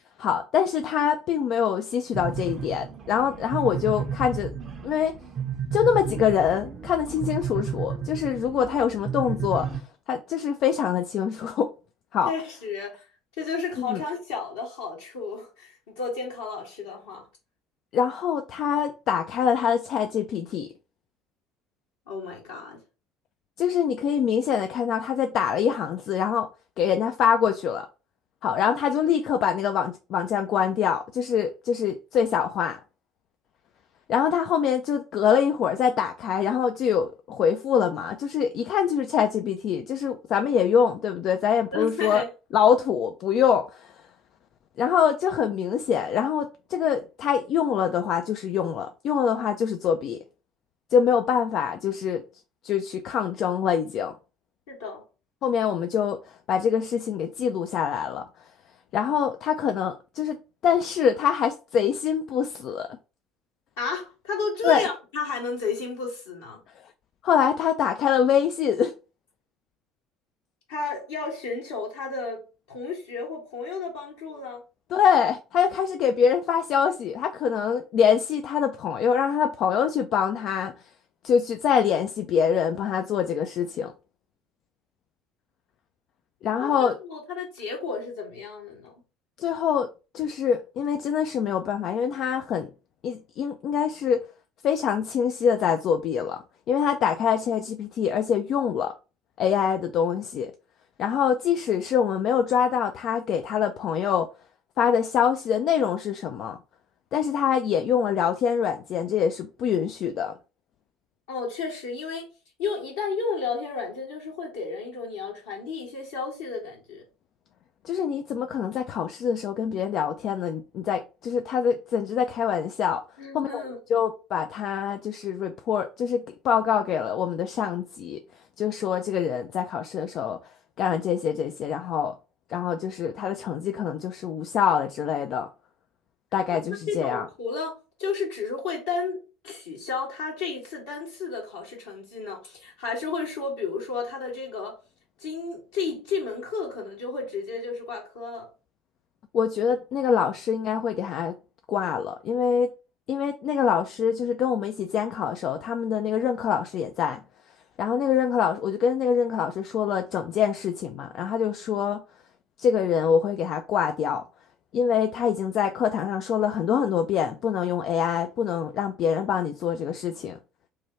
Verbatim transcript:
好，但是他并没有吸取到这一点，然后，然后我就看着，因为就那么几个人，看得清清楚楚，就是如果他有什么动作，他就是非常的清楚。好，确实，这就是考场小的好处。嗯、你做监考老师的话，然后他打开了他的 ChatGPT。Oh my god！ 就是你可以明显的看到他在打了一行字，然后给人家发过去了。好，然后他就立刻把那个网网站关掉，就是就是最小化。然后他后面就隔了一会儿再打开，然后就有回复了嘛，就是一看就是 ChatGPT， 就是咱们也用，对不对？咱也不是说老土不用。然后就很明显，然后这个他用了的话就是用了，用了的话就是作弊，就没有办法，就是就去抗争了已经。是的。后面我们就把这个事情给记录下来了，然后他可能就是，但是他还贼心不死啊！他都这样，他还能贼心不死呢？后来他打开了微信，他要寻求他的同学或朋友的帮助了。对，他就开始给别人发消息，他可能联系他的朋友，让他的朋友去帮他，就去再联系别人帮他做这个事情。然后它的结果是怎么样的呢？最后就是因为真的是没有办法，因为他很应应应该是非常清晰的在作弊了，因为他打开了 ChatGPT， 而且用了 A I 的东西，然后即使是我们没有抓到他给他的朋友发的消息的内容是什么，但是他也用了聊天软件，这也是不允许的。哦，确实，因为用一旦用聊天软件，就是会给人一种你要传递一些消息的感觉。就是你怎么可能在考试的时候跟别人聊天呢？你你在就是他在简直在开玩笑。后面我们就把他就是 report 就是报告给了我们的上级，就说这个人在考试的时候干了这些这些，然后然后就是他的成绩可能就是无效了之类的，大概就是这样。除了就是只是会单取消他这一次单次的考试成绩呢，还是会说，比如说他的这个今这这门课可能就会直接就是挂科了。我觉得那个老师应该会给他挂了，因为因为那个老师就是跟我们一起监考的时候，他们的那个任课老师也在，然后那个任课老师我就跟那个任课老师说了整件事情嘛，然后他就说这个人我会给他挂掉。因为他已经在课堂上说了很多很多遍，不能用 A I， 不能让别人帮你做这个事情。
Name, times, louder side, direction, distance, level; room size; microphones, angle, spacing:
voice 1, 0.2-4.5 4.8-5.1 5.7-9.7 10.1-11.7 12.1-12.3 13.8-14.0 17.9-20.7 23.6-26.5 26.8-27.9 28.4-32.8 34.1-42.2 42.5-43.9 44.8-50.2 50.9-52.2 52.6-54.1 55.4-56.2 56.5-58.3 58.9-60.4 60.6-62.9 64.6-64.9 67.2-68.9 74.9-80.7 81.2-83.9 86.4-87.0 89.4-89.9 90.1-92.7 93.0-94.2 94.6-96.4 96.7-98.9 99.4-100.5 101.0-104.3 104.8-106.6 107.1-110.3 117.8-123.0 123.3-123.6 123.9-128.2 128.6-130.4 130.8-132.1 132.5-135.5 136.3-137.3 149.3-151.3 151.7-152.7 153.1-157.2 157.8-162.0 162.6-164.2 164.7-170.4, left 8 dB, 55° left, 0.3 m, -24 dB
Interior Spaceship, 2.1-9.8, right 7 dB, 45° right, 0.6 m, -32 dB
voice 2, 12.2-13.0 13.4-17.3 22.1-22.8 41.7-42.3 54.7-55.0 63.8-66.6 70.7-74.6 86.6-88.9 111.3-112.3 112.6-117.0 123.2-123.8 136.9-139.2 139.4-144.8 145.2-148.5, left 4 dB, 75° left, 1.6 m, -32 dB
3.2 x 2.2 x 4.1 m
hypercardioid pair, 60°, 0 cm